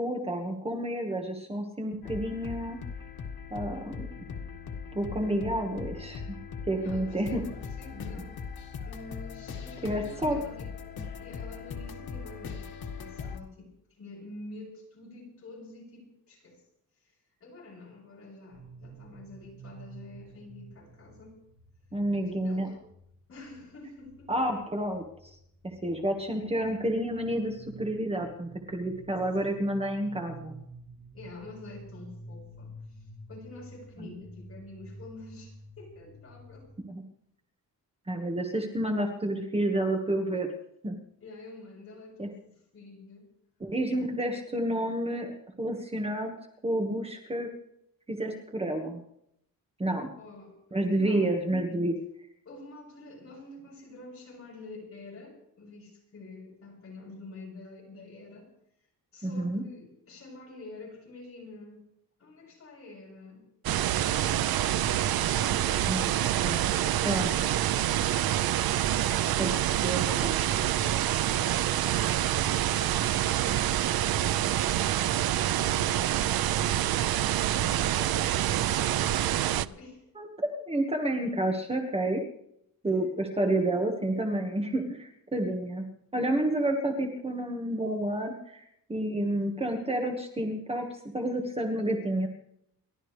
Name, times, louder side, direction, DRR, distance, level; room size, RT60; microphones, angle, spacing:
voice 1, 0.0-2.8 3.5-4.1 4.9-6.4 6.7-7.4 9.8-10.4 21.9-22.7 24.3-25.3 25.6-30.5 36.8-37.0 38.1-40.5 40.8-40.9 42.2-42.3 43.6-46.3 46.6-47.5 48.1-49.0 49.8-50.1 50.7-52.0 59.2-59.6 65.8-66.7 67.0-67.3 69.4-70.3 80.2-82.2 82.8-83.1 83.4-85.9 86.1-90.9 91.1-92.3, right 1 dB, 15° right, 2 dB, 1.6 m, -30 dB
sound 1, 2.0-13.4, left 6 dB, 90° left, 2.0 m, -40 dB
voice 2, 6.7-8.3 8.8-10.7 11.2-16.6 17.4-21.4 22.1-22.8 23.3-24.3 29.3-29.7 31.1-32.7 33.3-36.7 41.2-43.3 50.2-51.4 52.5-58.5 59.1-61.8 62.2-63.5 64.0-64.6 65.3-66.0 66.7-68.6 70.7-71.1 71.4-74.9 75.4-80.0 83.2-83.6, left 2 dB, 40° left, -3 dB, 7.3 m, -47 dB
sound 2, 18.5-36.7, right 2 dB, 50° right, 8.0 m, -50 dB
sound 3, 63.6-79.6, right 12 dB, 85° right, 0.6 m, -26 dB
29.5 x 12.5 x 3.3 m, 0.74 s
wide cardioid pair, 170°, 36 cm